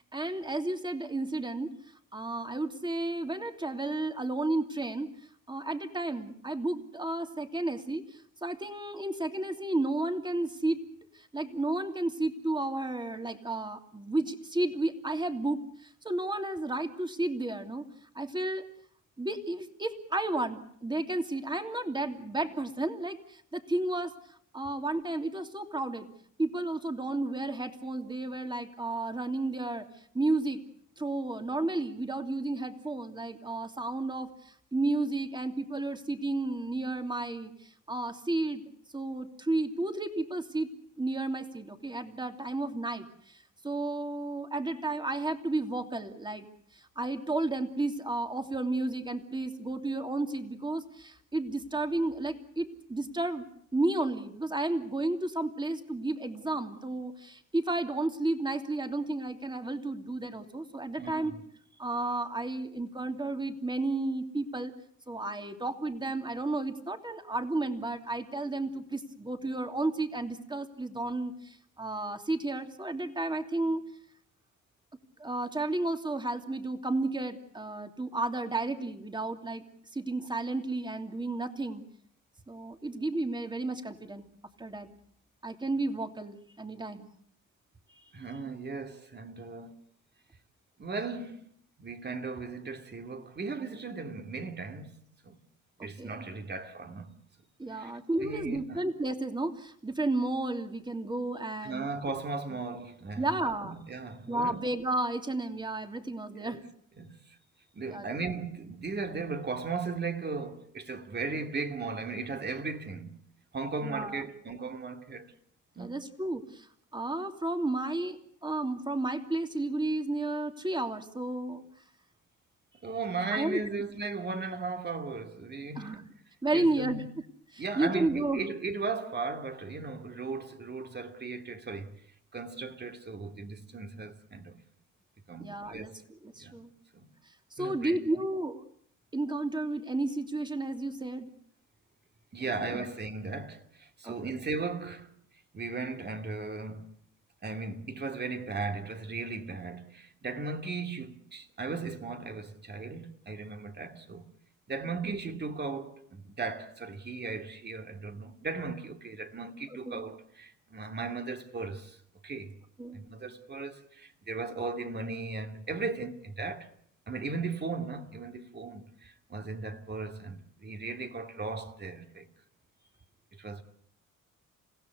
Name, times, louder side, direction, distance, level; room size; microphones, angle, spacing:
voice 1, 0.1-1.7 2.1-5.1 5.5-10.8 11.1-17.8 18.1-18.6 19.2-24.1 24.5-26.1 26.4-29.9 30.1-30.6 31.0-38.6 38.9-40.7 41.0-46.5 46.7-53.5 53.7-61.3 61.8-64.7 65.1-73.8 75.2-79.6 79.9-81.8 82.5-84.2 84.6-84.9 85.4-87.1 95.8-96.2 97.6-101.9 103.2-103.8 104.3-106.6 107.8-108.2 113.8-114.2 115.8-121.7 123.3-123.6 125.8-126.0 126.4-127.0 127.5-128.4 135.4-136.7 137.6-138.6 139.1-141.3 142.4-142.9 144.0-144.4 155.0-155.2 159.9-160.0 162.8-163.0, right 2 dB, 15° right, 2.9 m, -32 dB
voice 2, 61.0-61.4 88.1-89.8 90.8-91.5 91.8-95.0 95.2-95.4 95.8-97.2 97.7-97.9 98.2-98.8 101.6-103.3 103.6-104.6 106.4-106.6 107.0-107.2 107.7-113.2 113.5-115.3 115.8-116.0 122.8-126.1 126.5-127.1 127.6-131.9 132.3-134.6 135.3-135.9 136.4-136.6 136.9-137.1 137.6-138.0 142.3-145.1 145.5-146.9 147.4-154.2 154.7-162.0 162.2-162.5 162.9-166.7 167.1-172.3 173.4-173.6, right 4 dB, 35° right, 2.6 m, -37 dB
29.0 x 16.5 x 8.1 m
cardioid pair, 90°, 30 cm